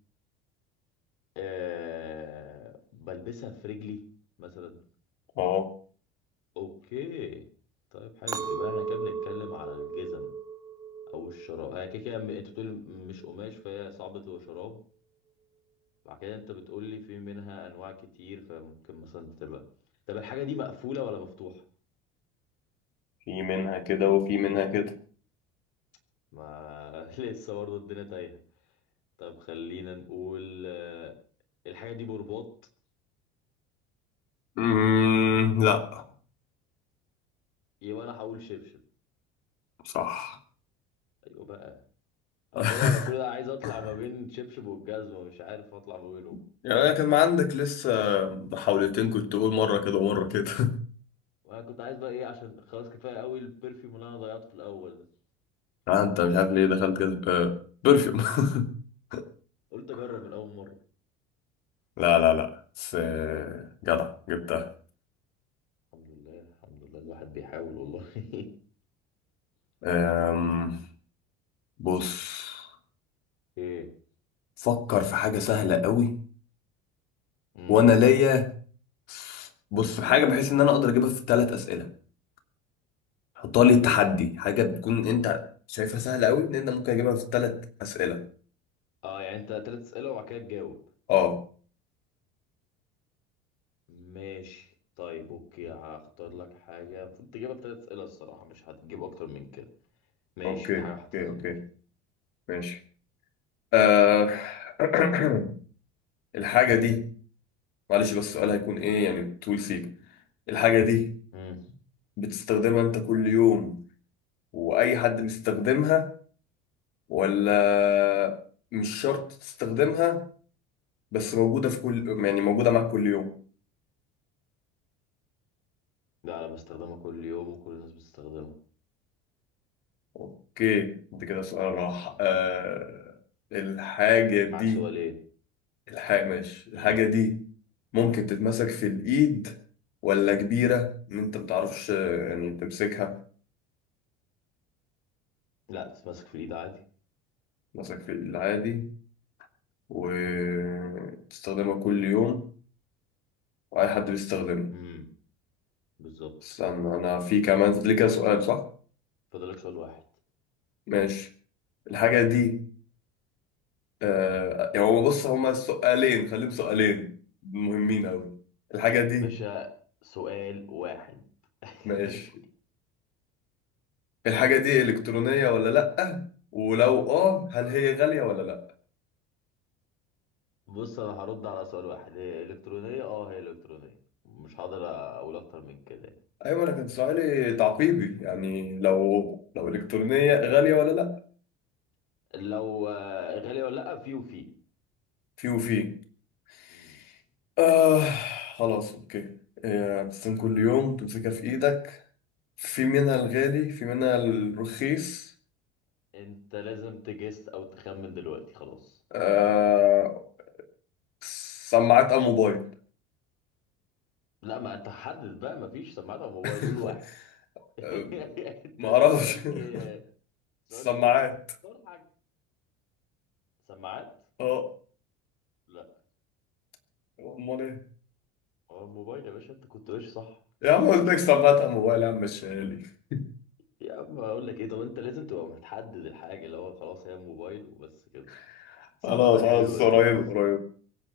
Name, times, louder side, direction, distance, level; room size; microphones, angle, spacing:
voice 1, 1.4-4.0 4.4-4.8 6.6-7.4 7.9-10.3 11.1-14.8 16.1-19.6 20.1-21.6 26.3-28.4 29.2-31.1 31.6-32.4 37.8-38.7 41.2-41.8 42.5-46.4 51.4-55.0 59.7-60.7 65.9-68.5 73.6-73.9 77.5-77.8 83.7-84.1 89.0-90.8 93.9-94.7 95.0-99.7 100.4-101.5 111.3-111.6 126.2-128.5 134.5-135.2 136.7-137.0 145.7-146.8 154.7-155.1 156.0-156.3 159.3-160.0 169.1-169.7 170.0-171.2 171.6-172.2 180.7-184.0 184.2-186.1 192.3-194.5 196.7-197.0 206.1-209.0 214.4-217.0 217.9-220.0 220.7-221.1 221.6-222.0 223.7-224.1 225.7-225.8 228.7-230.4 233.8-238.3 239.0-240.2, left 9 dB, 90° left, 3.6 m, -38 dB
voice 2, 5.4-5.7 23.3-24.9 34.6-36.0 39.9-40.4 42.5-43.0 46.6-50.7 55.9-57.5 57.8-58.7 59.1-59.2 62.0-62.5 62.8-64.7 69.8-70.8 71.8-72.7 74.6-76.2 77.7-78.5 79.1-81.9 83.4-85.4 85.7-88.2 91.1-91.4 100.4-100.9 101.1-101.6 102.5-102.8 103.7-105.5 106.3-107.1 107.9-109.9 110.5-111.1 112.2-113.8 114.5-116.1 117.1-118.4 118.7-120.2 121.1-123.3 130.1-130.3 130.6-133.1 133.5-134.8 135.9-137.4 137.9-139.5 140.0-143.1 147.7-148.9 149.9-152.4 153.7-154.7 156.6-158.7 160.9-161.3 161.9-162.6 164.0-167.1 167.4-168.3 168.7-169.3 171.8-172.2 174.2-176.2 176.5-178.6 186.4-191.1 195.4-195.9 197.6-199.3 199.6-202.0 202.6-205.3 209.1-210.2 211.2-212.6 216.4-216.9 217.8-218.0 218.8-219.8 220.8-221.3 224.4-224.7 227.2-227.8 230.6-232.8 233.1-233.3 239.0-240.6, left 9 dB, 60° left, 3.1 m, -24 dB
Chink clink, 8.3-12.6 13.1-13.5, right 7 dB, 20° right, 1.6 m, -36 dB
24.0 x 8.9 x 6.0 m
cardioid pair, 140°, 17 cm